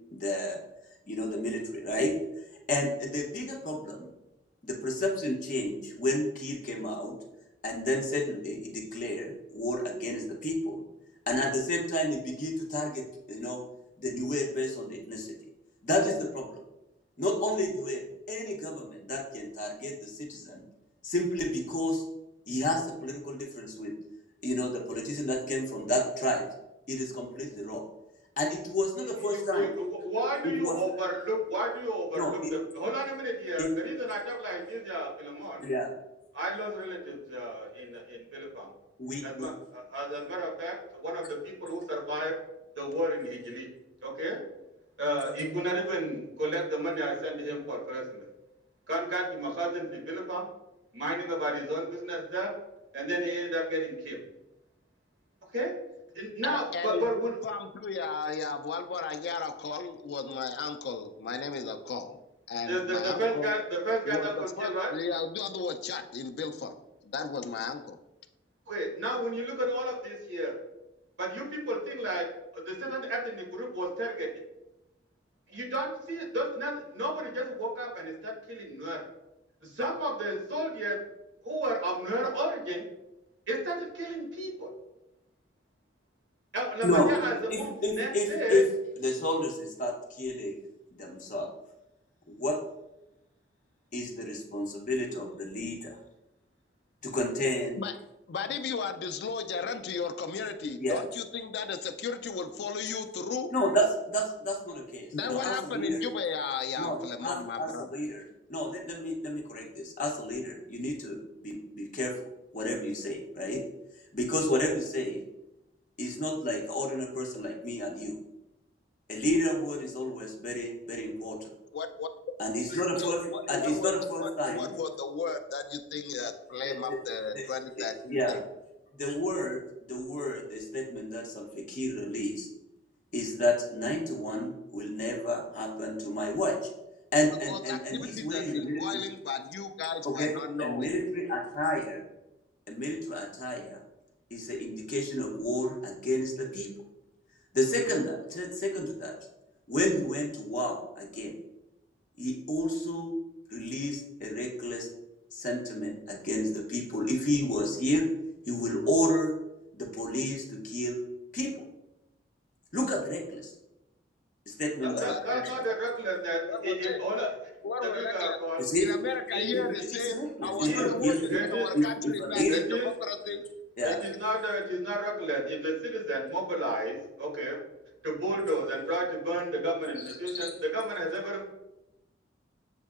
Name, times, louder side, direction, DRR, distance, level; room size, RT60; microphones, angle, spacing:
voice 1, 0.1-0.6 1.1-2.1 2.7-4.1 4.6-7.1 7.6-10.8 11.3-13.0 13.3-13.6 14.0-15.3 15.8-16.6 17.2-20.6 21.0-22.0 22.5-23.9 24.4-26.4 26.9-27.8 28.4-29.7 30.4-30.8 32.1-32.5 33.6-33.7 35.6-35.9 39.0-39.5 86.8-88.6 89.0-90.6 90.9-91.5 92.3-92.6 93.9-96.0 97.0-97.8 100.8-101.0 103.5-106.0 106.8-108.2 108.5-112.1 112.5-113.6 114.1-115.2 116.0-118.1 119.1-121.5 122.4-123.2 123.5-124.6 126.6-126.8 127.3-127.4 127.8-128.4 128.9-132.5 133.1-136.7 137.1-139.0 140.0-140.3 140.6-142.0 142.7-143.8 144.3-146.7 147.5-149.1 149.7-151.3 152.2-153.1 153.5-154.9 155.3-158.0 158.5-159.3 159.7-161.0 161.3-161.5 162.7-163.5 164.5-165.5 168.6-168.9 169.5-171.4 171.7-172.6 173.8-174.0 180.3-180.5, left 1 dB, 45° left, 1 dB, 0.8 m, -31 dB
voice 2, 29.3-35.6 36.3-38.7 39.2-42.3 42.8-43.7 44.0-44.4 45.0-48.3 48.9-50.5 50.9-52.5 52.9-54.2 55.5-55.7 56.1-57.4 62.7-64.9 68.7-70.5 71.2-72.2 72.6-74.3 75.5-79.0 79.6-81.0 81.4-82.9 83.5-84.7 86.5-88.6 164.8-167.3 167.8-168.7 169.3-169.4 170.6-170.9 171.2-171.7 172.5-172.9 173.8-177.6 178.0-181.4, right 1 dB, 85° right, -1 dB, 1.2 m, -32 dB
voice 3, 56.4-62.2 62.5-63.5 64.0-66.8 67.1-68.0 97.8-97.9 98.3-103.5 105.1-107.9 121.7-122.1 123.0-123.9 124.2-128.4 137.5-141.0 164.9-165.2 165.7-165.8 166.5-167.0 167.6-168.4 168.7-170.1 170.4-171.2 171.5-173.4, left 5 dB, 65° left, 9 dB, 0.3 m, -34 dB
7.3 x 2.7 x 2.3 m, 0.91 s
head